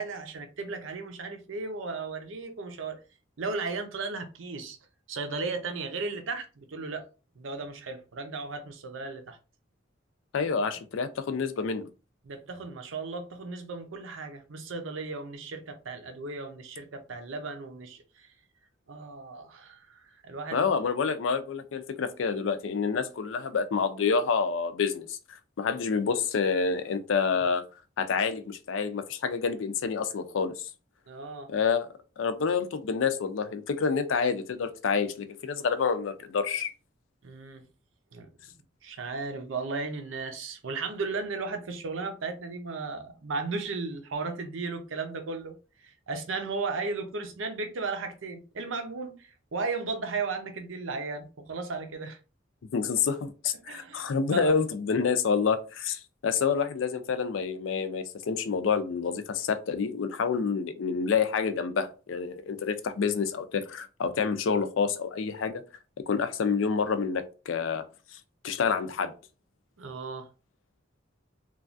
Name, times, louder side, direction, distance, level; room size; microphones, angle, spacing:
voice 1, 0.0-3.0 3.4-4.8 5.1-7.1 7.4-9.4 12.2-18.3 18.9-20.7 31.1-31.5 37.2-37.6 38.1-38.3 38.8-45.6 45.8-52.2 53.6-54.1 54.3-54.5 69.8-70.3, right 3 dB, 90° right, 0.6 m, -35 dB
voice 2, 10.3-11.9 20.5-25.2 25.6-27.7 28.0-30.7 31.5-31.9 32.2-36.7 52.7-65.6 66.0-67.8 68.1-69.1, left 5 dB, 75° left, 0.4 m, -28 dB
3.1 x 2.3 x 2.5 m
head